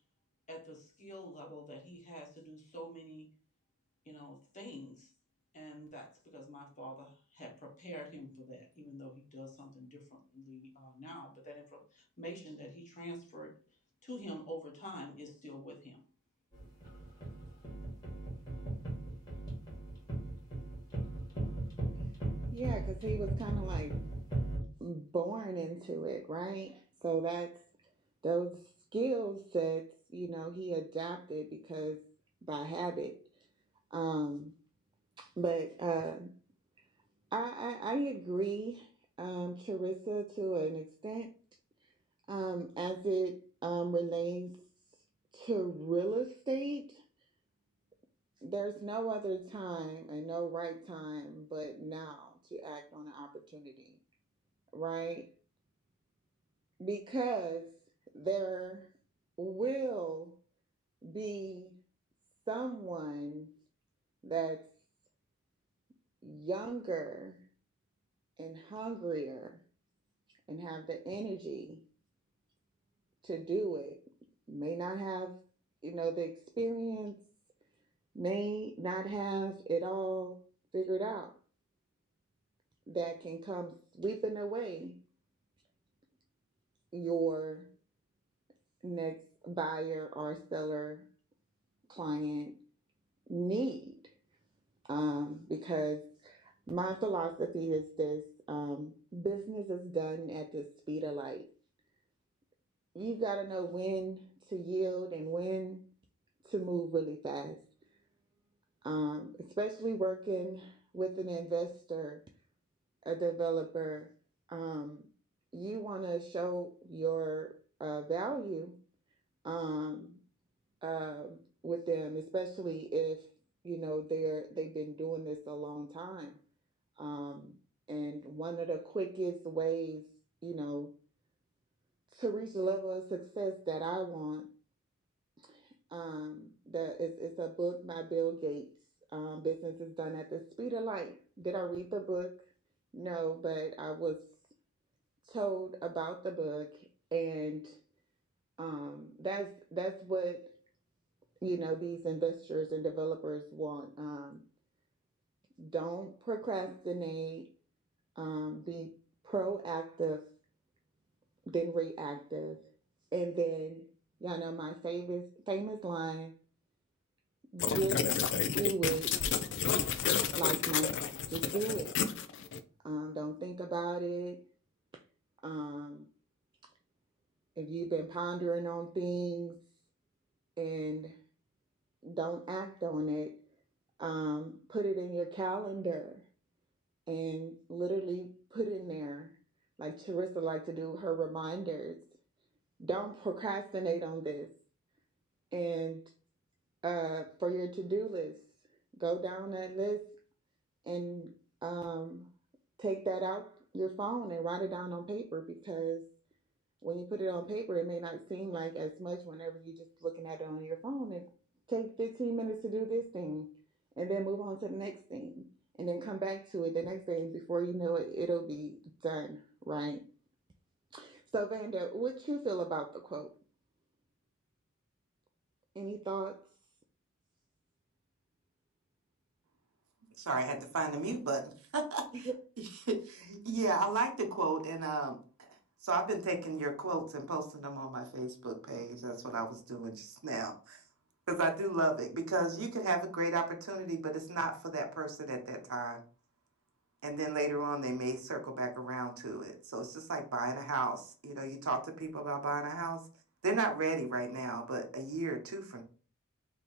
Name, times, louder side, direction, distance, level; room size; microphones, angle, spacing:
voice 1, 0.5-3.3 4.0-5.1 5.5-13.6 14.0-16.0, equal, 35° left, 1.3 m, -48 dB
sound 1, 16.5-24.6, right 2 dB, 20° left, 1.8 m, -37 dB
voice 2, 22.5-24.0 24.8-27.6 28.2-32.0 32.5-33.2 33.9-34.5 35.2-36.3 37.3-38.9 39.2-41.3 42.3-44.6 45.3-47.0 48.4-53.7 54.7-55.3 56.8-57.7 58.1-58.9 59.4-60.3 61.0-61.8 62.5-63.5 64.2-64.7 66.2-67.4 68.4-69.6 70.5-71.8 73.2-74.0 74.5-75.4 75.8-77.2 78.1-80.4 80.7-81.3 82.9-85.0 86.9-87.7 88.8-91.1 91.9-92.6 93.3-94.0 94.9-101.5 102.9-105.9 106.4-107.6 108.8-112.2 113.1-114.1 114.5-115.1 115.5-118.8 119.4-120.2 120.8-123.3 123.6-126.4 127.0-127.6 127.9-130.1 130.4-130.9 132.1-134.5 135.5-138.7 139.1-142.4 142.9-144.3 145.2-147.8 148.6-150.6 151.4-154.4 155.6-157.5 158.2-158.9 159.2-160.3 161.5-162.6 163.1-163.9 164.2-166.3 167.5-169.2 170.3-172.0 172.8-174.4 175.4-176.1 177.6-179.6 180.6-181.2 182.0-183.4 184.0-186.2 187.1-189.4 189.8-192.0 192.8-194.5 195.5-196.0 196.8-198.4 199.0-200.1 200.9-201.3 201.6-202.3 202.8-206.0 206.8-211.3 211.7-213.5 214.0-215.5 215.8-220.0 220.9-223.3 225.8-226.4 232.1-232.3, right 3 dB, 20° right, 0.3 m, -36 dB
sound 2, 167.6-172.6, left 7 dB, 55° left, 0.4 m, -31 dB
voice 3, 230.2-231.4 231.7-232.3 232.6-235.2 235.8-240.8 241.3-246.0 247.0-253.0 253.4-255.8, right 3 dB, 75° right, 0.8 m, -34 dB
3.4 x 2.8 x 4.2 m
head